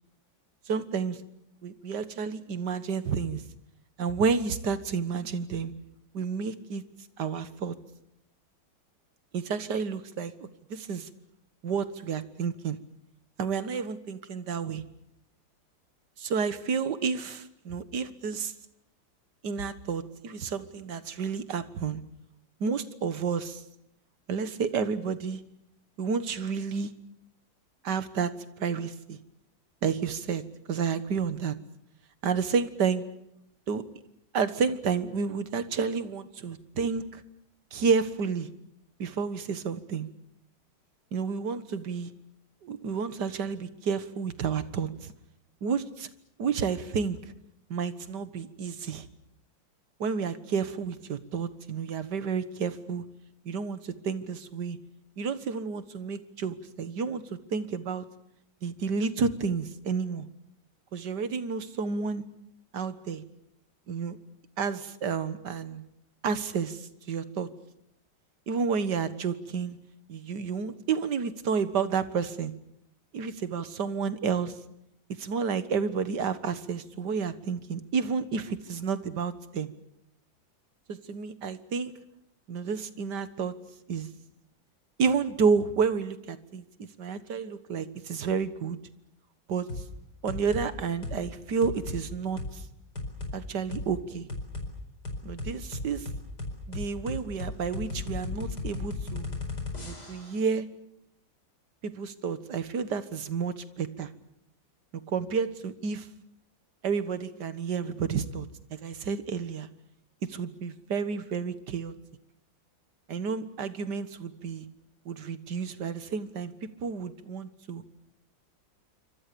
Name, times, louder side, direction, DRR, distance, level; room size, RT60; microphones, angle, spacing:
voice 1, 0.7-1.2 1.6-3.4 4.0-5.7 6.1-6.8 7.2-7.8 9.3-11.1 11.6-12.8 13.4-14.8 16.2-18.5 19.4-22.0 22.6-23.6 24.3-25.4 26.0-26.9 27.8-28.3 28.6-29.2 29.8-30.4 30.7-31.5 32.2-33.0 33.7-33.8 34.3-37.2 37.7-38.5 39.0-40.1 41.1-42.1 42.6-45.1 45.6-46.1 46.4-47.2 47.7-49.1 50.0-53.1 53.5-54.8 55.2-58.1 58.6-60.3 60.9-62.2 62.7-63.2 63.9-64.2 64.6-65.8 66.2-67.5 68.5-69.8 70.1-72.5 73.1-74.6 75.2-79.7 80.9-81.9 82.5-83.5 83.9-84.1 85.0-88.8 89.5-89.7 90.2-92.6 93.3-94.3 95.2-96.1 96.7-99.3 99.8-100.7 101.8-104.1 105.1-106.1 106.8-109.7 110.3-111.9 113.1-114.7 115.1-116.5 116.8-117.8, right 5 dB, 60° right, 12 dB, 2.0 m, -30 dB
sound 1, 89.7-89.9 90.3-90.7 91.0-91.2 91.6-92.0 92.4-92.5 93.0-93.4 93.7-93.9 94.3-94.7 95.1-100.4, left 3 dB, 55° left, 5.2 m, -35 dB
27.5 x 25.0 x 7.0 m, 0.75 s
omnidirectional pair, 2.1 m